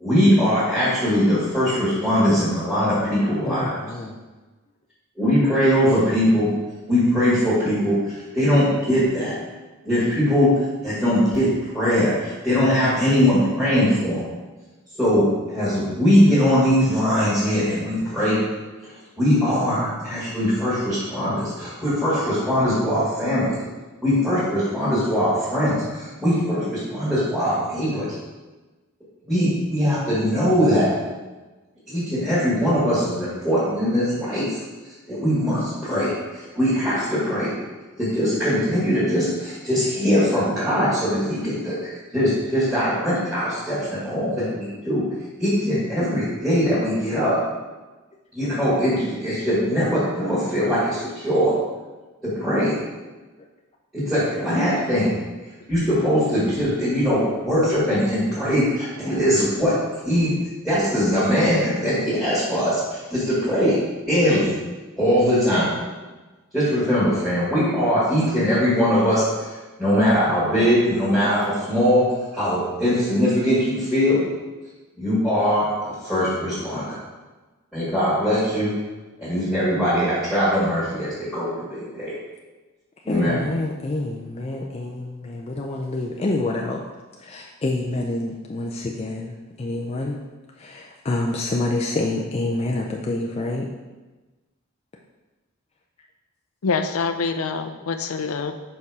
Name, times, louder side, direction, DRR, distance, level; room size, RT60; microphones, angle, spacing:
voice 1, 0.0-3.8 5.2-6.5 6.9-9.3 9.8-10.5 10.8-14.3 15.0-18.4 18.8-23.6 24.0-28.2 29.3-30.9 31.9-37.5 38.0-45.0 45.4-47.4 48.3-51.6 52.2-52.7 53.9-55.2 55.7-59.7 60.0-60.4 60.6-63.8 64.1-64.6 65.0-65.7 66.5-72.0 72.3-74.2 75.0-77.0 77.7-78.7 79.2-82.1 83.0-83.4, equal, ahead, -13 dB, 2.0 m, -21 dB
voice 2, 3.4-4.2 83.1-86.8 87.2-90.2 90.6-93.7, left 2 dB, 30° left, 0 dB, 0.4 m, -27 dB
voice 3, 96.6-98.5, left 4 dB, 85° left, 8 dB, 0.5 m, -25 dB
5.4 x 4.5 x 4.8 m, 1.2 s
head